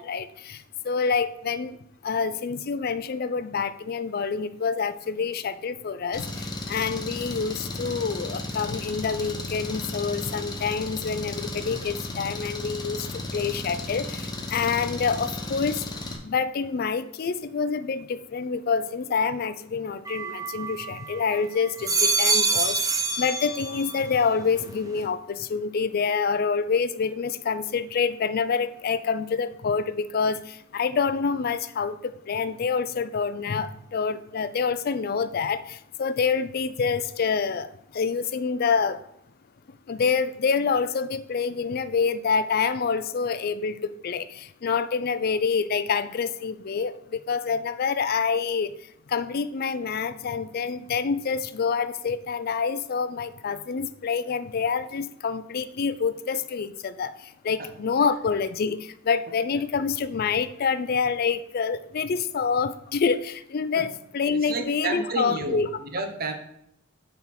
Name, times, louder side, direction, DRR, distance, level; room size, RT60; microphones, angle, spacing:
voice 1, 0.0-1.8 2.0-15.9 16.2-39.0 39.9-48.7 49.1-65.7, left 5 dB, 50° left, 13 dB, 0.4 m, -27 dB
Engine, 6.1-16.2, left 2 dB, 20° left, 0.9 m, -34 dB
sound 1, 20.1-21.2 21.6-24.1 24.4-25.0, right 4 dB, 15° right, 0.7 m, -26 dB
voice 2, 64.3-66.3, right 3 dB, 45° right, 6 dB, 0.9 m, -31 dB
5.8 x 4.5 x 5.8 m, 0.74 s
head